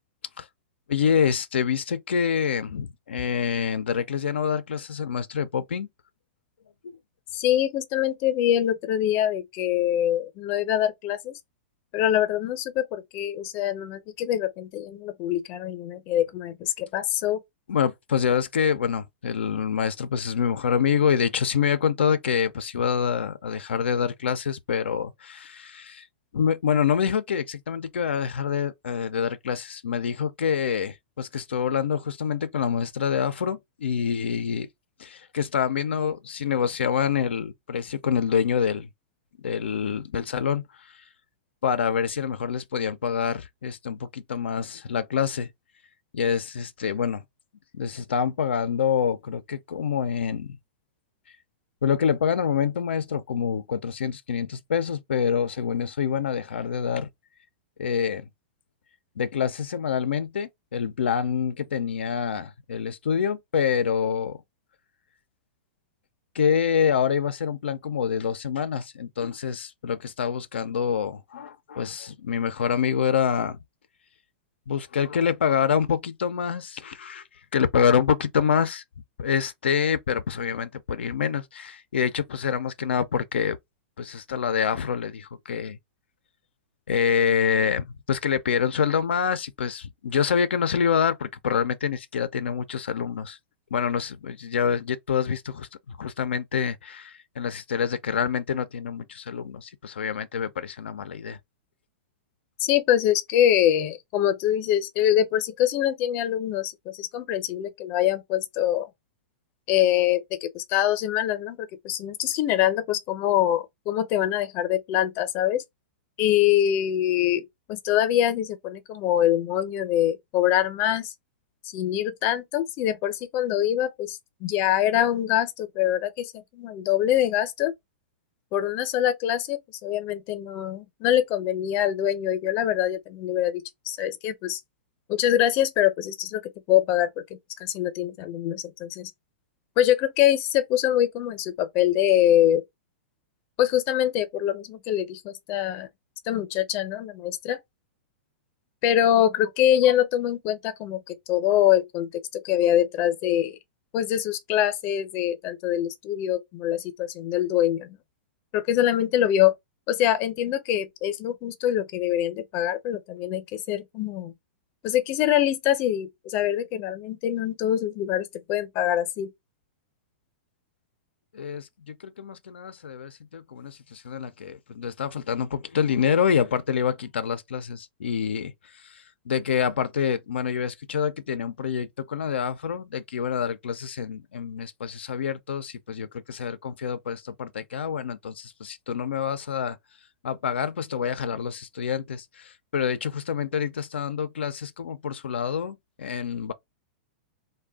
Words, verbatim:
Oye, este, ¿viste que eh, en Derrecles ya no va a dar clases el maestro de popping? Sí, justamente vi el otro día de que no iba a dar clases, pero la verdad no supe por qué, o sea, nomás vi que de repente ya no lo publicaron y yo me quedé como de, pues, ¿qué pasó? Bueno, pues ya ves que, bueno, el maestro pues es mi mejor amigo y de hecho sí me había contado que pues iba a, a dejar de dar clases, pero me- bueno, no me dijo que exactamente que iba a dejar de, eh, de dar clases, me dijo que pues que estuvo hablando justamente con la maestra de Afro y que estaban viendo si negociaban el precio con el dueño del, del, del salón para ver si a lo mejor les podían pagar este un poquito más la clase. Ya es este, bueno, les estaban pagando, creo que como en, pues lo que le pagan al momento, maestro, como cuatrocientos quinientos pesos, pero según eso iban a dejar de dar eh, de clases semanalmente el plan que tenía el estudio, pero que ahora iba a ser un plan como de dos semanas. Entonces, lo que estaba buscando, pues mi mejor amigo era buscar que le pagara un poquito más, que le pagara un poquito más, este, pero pues obviamente por ir menos. Y de hecho, pues era más que nada porque, pues esta la de Afro le dijo que, eh, pues que le pidieron sueldo más y pues yo sabía que no se le iba a dar porque probablemente ni siquiera tiene muchos alumnos. Bueno, no sé, pues, ya, ya tú has visto justa- justamente en las historias de que realmente no tiene muchos alumnos y pues obviamente me parece una mala idea. Sí, pues es que, como tú dices, el de por sí casi no tiene alumnos, y pues es comprensible que lo hayan puesto eh, de que pues cada dos semanas, ¿no? Porque pues si no estás generando, pues cómo, cómo te van a dejar de planta, ¿sabes? Y pues todavía si se pone como el moño de cobrar más sin ir tanto, si de por sí cuando iba pues ya era un gasto, pero ahora que sea como el doble de gasto por una sola clase, pues obviamente no, no le convenía al dueño. Y yo la verdad yo también le hubiera dicho, pues, ¿sabes qué? Pues muchas gracias, pero pues esto es lo que te puedo pagar porque pues casi no tienes alumnos. Entonces, pues yo creo que ahí sí se puso muy como en su papel de, pues justamente por lo mismo que le dijo esta, esta muchacha, ¿no? La maestra. Pero creo que ella no tomó en cuenta como que todo el contexto que había detrás de, pues de sus clases, de tanto del estudio como la situación del dueño, ¿no? Creo que solamente lo vio, o sea, entiendo que es lo justo y lo que deberían de pagar, pero también hay que ser como, pues hay que ser realistas y saber de que realmente no en todos los lugares te pueden pagar así. Es, yo creo que más que nada se debe haber sentido como una situación en la que pues, le estaba faltando un poquito el dinero y aparte le iba a quitar las clases. Y de que aparte, bueno, yo había escuchado que tenía un proyecto con la de Afro, de que iban a dar clases en, en espacios abiertos y pues yo creo que se haber confiado por esta parte de que, ah, bueno, entonces pues si tú no me vas a, a pagar, pues te voy a jalar los estudiantes. Pero de hecho justamente ahorita está dando clases como por su lado en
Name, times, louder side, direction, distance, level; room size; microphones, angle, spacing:
voice 1, 0.9-5.9 6.8-7.0 17.7-26.1 26.3-34.7 35.0-38.9 39.4-41.0 41.6-45.5 46.1-47.2 47.7-50.6 51.8-57.1 57.8-58.3 59.2-64.4 66.3-73.6 74.7-77.2 77.5-78.8 79.2-83.6 84.0-85.8 86.9-93.4 93.7-101.4 171.3-189.8 190.2-196.5, left 7 dB, 90° left, 0.4 m, -26 dB
voice 2, 7.3-11.4 11.9-17.4 102.6-108.9 109.7-115.6 116.2-121.1 121.6-127.7 128.5-134.6 135.1-139.1 139.8-142.6 143.6-145.9 146.3-147.6 148.8-153.6 153.9-158.0 158.5-159.6 159.9-164.3 164.8-169.3, left 11 dB, 40° left, 0.6 m, -24 dB
2.5 x 2.2 x 3.4 m
hypercardioid pair, 135°, 6 cm